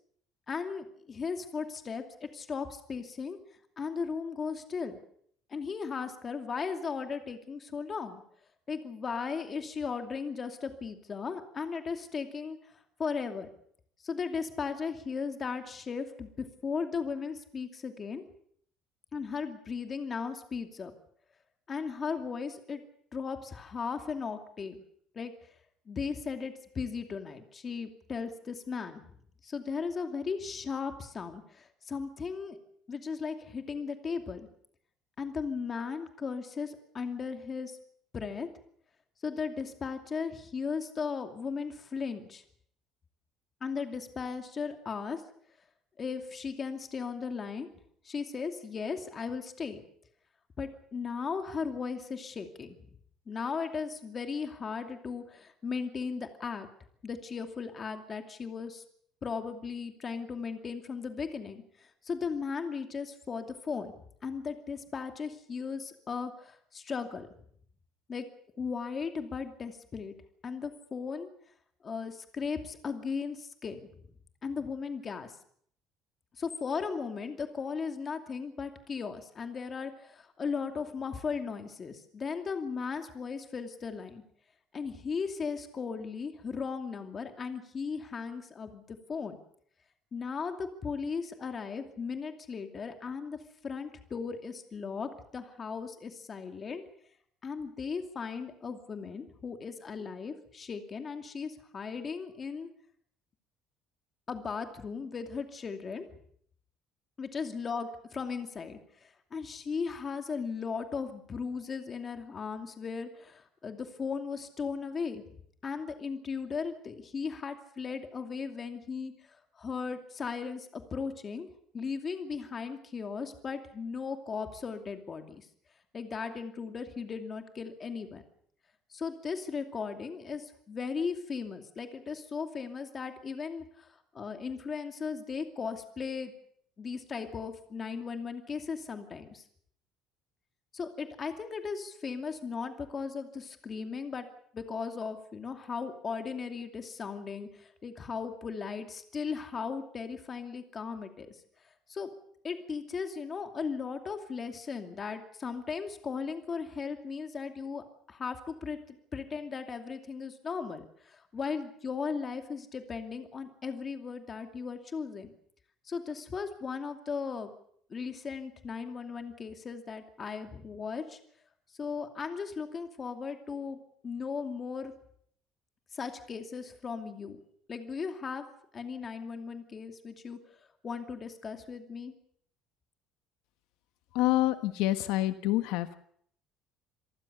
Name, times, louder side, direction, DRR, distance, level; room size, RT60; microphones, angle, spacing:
voice 1, 0.5-3.4 3.8-5.0 5.5-8.2 8.7-12.6 13.0-13.5 14.0-18.3 19.1-20.9 21.7-22.8 23.1-24.8 25.1-25.3 25.9-29.0 29.4-32.6 32.9-34.5 35.2-37.8 38.1-38.5 39.2-42.4 43.6-45.2 46.0-47.7 48.0-49.8 50.6-52.8 53.3-56.7 57.0-58.8 59.2-63.9 64.2-67.3 68.1-68.3 68.6-70.1 70.4-71.3 71.8-73.9 74.4-75.3 76.4-84.2 84.7-89.4 90.1-93.4 93.6-96.8 97.4-102.7 104.3-106.1 107.2-115.4 115.6-119.1 119.6-121.5 121.7-125.5 125.9-128.2 128.9-133.9 134.1-136.3 136.8-139.4 140.7-144.3 144.5-151.4 151.9-152.1 152.4-158.8 159.1-165.3 165.9-167.5 167.9-171.2 171.8-173.8 174.0-174.9 175.9-177.4 177.7-178.5 178.7-180.4 180.8-182.1, left 5 dB, 25° left, 6 dB, 2.6 m, -37 dB
voice 2, 184.1-186.0, left 15 dB, 85° left, 10 dB, 1.4 m, -27 dB
27.0 x 19.0 x 7.0 m, 0.64 s
cardioid pair, 170°, 0 cm